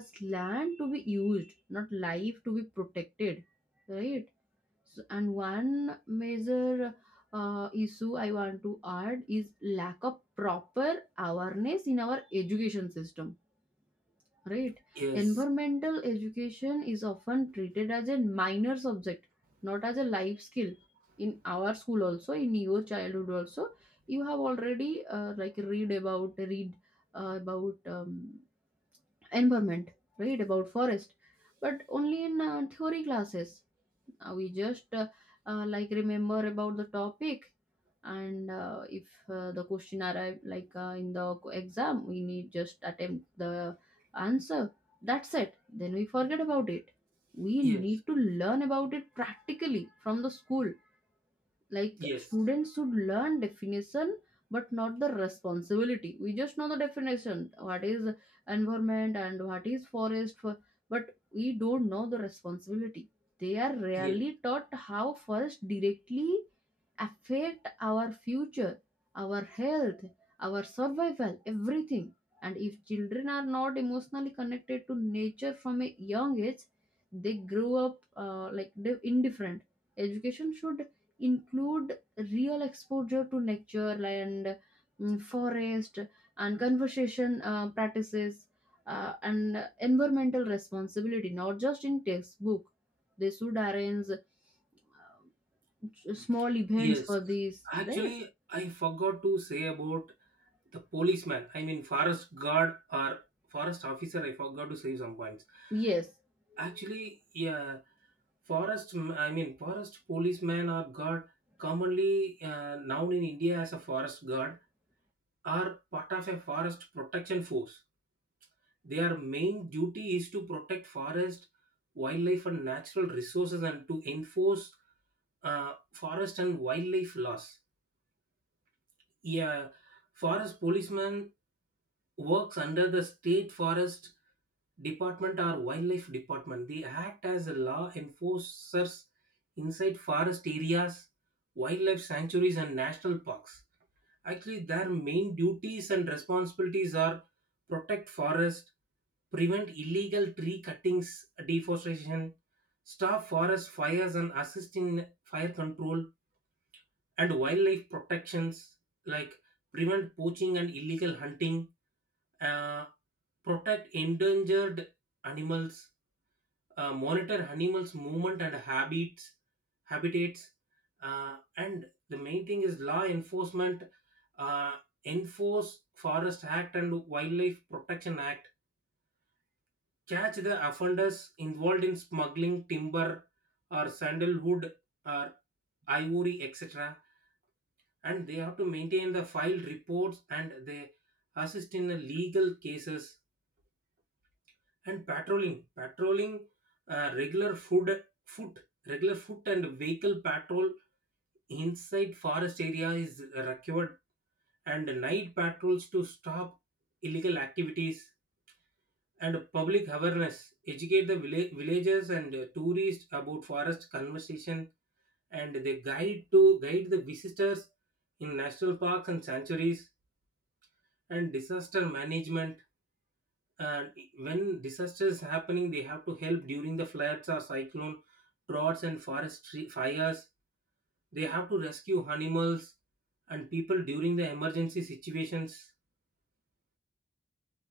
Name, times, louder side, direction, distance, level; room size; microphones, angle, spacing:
voice 1, 0.0-3.4 3.9-4.2 4.9-6.9 7.3-13.3 14.5-14.7 15.1-19.2 19.6-20.8 21.2-23.7 24.1-26.8 27.1-28.4 29.3-29.9 30.2-31.1 31.6-33.6 34.2-35.1 35.5-37.5 38.0-39.0 39.3-43.7 44.1-44.7 45.0-46.8 47.3-50.8 51.7-54.2 54.5-58.2 58.5-60.6 60.9-63.1 63.4-66.5 67.0-68.8 69.1-70.1 70.4-72.1 72.4-76.6 77.1-79.6 80.0-80.9 81.2-84.6 85.0-86.1 86.4-88.4 88.9-92.6 93.2-94.2 94.9-95.2 96.0-98.1 105.7-106.1 106.5-107.1, equal, 5° right, 0.4 m, -33 dB
voice 2, 97.7-100.1 100.7-103.2 103.5-105.7 106.6-107.8 108.5-111.3 111.6-114.6 115.4-117.8 118.8-121.4 122.0-124.7 125.4-127.5 129.2-129.8 130.2-131.3 132.2-134.0 134.8-139.0 139.6-141.0 141.6-143.6 144.2-147.2 147.7-148.6 149.3-152.3 152.9-156.1 157.2-158.7 159.1-159.4 159.7-161.7 162.4-162.9 163.5-164.9 165.2-165.8 166.8-169.3 169.9-170.5 171.0-173.9 174.4-178.4 180.1-183.2 183.7-184.7 185.0-185.4 185.9-187.0 188.0-190.9 191.4-193.1 194.8-196.5 196.9-198.5 198.9-200.8 201.5-203.9 204.7-206.5 207.0-208.0 209.2-214.7 215.3-217.6 218.2-219.8 221.1-222.6 223.6-228.0 228.5-230.2 231.1-232.7 233.3-235.6, right 2 dB, 50° right, 0.6 m, -32 dB
2.5 x 2.0 x 3.2 m
head